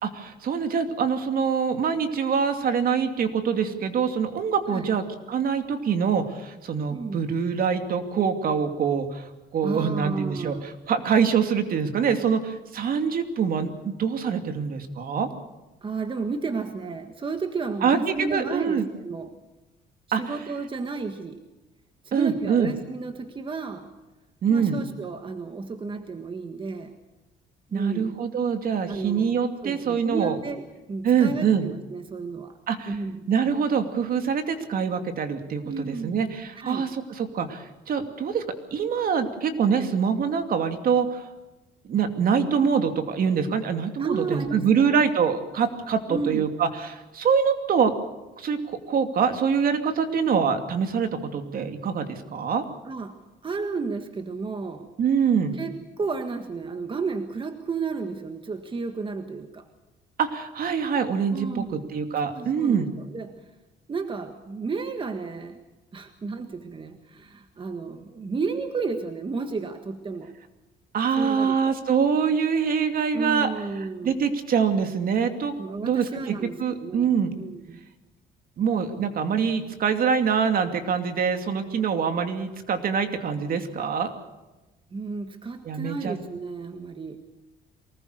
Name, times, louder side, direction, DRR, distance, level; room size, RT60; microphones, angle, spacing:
voice 1, 0.0-15.3 17.8-18.9 20.1-20.2 22.1-22.7 24.4-24.8 27.7-30.3 31.0-31.7 32.7-32.9 33.3-38.4 38.7-41.3 41.8-47.9 48.4-52.6 55.0-55.5 60.2-62.9 70.9-73.5 74.0-77.3 78.6-84.1 85.6-86.2, right 6 dB, 55° right, 7 dB, 2.6 m, -24 dB
voice 2, 6.9-7.2 9.6-10.7 15.8-19.4 20.1-21.4 22.0-23.9 24.5-26.9 27.7-28.1 28.9-32.6 32.9-33.2 35.6-36.2 36.5-36.9 44.0-44.9 46.1-46.5 52.8-54.9 55.5-59.7 61.3-61.8 62.3-63.4 63.9-65.6 65.9-70.3 71.2-71.6 73.1-74.2 75.6-77.8 84.9-87.2, right 4 dB, 30° right, 7 dB, 1.6 m, -32 dB
24.0 x 19.5 x 6.7 m, 1.1 s
cardioid pair, 125°, 18 cm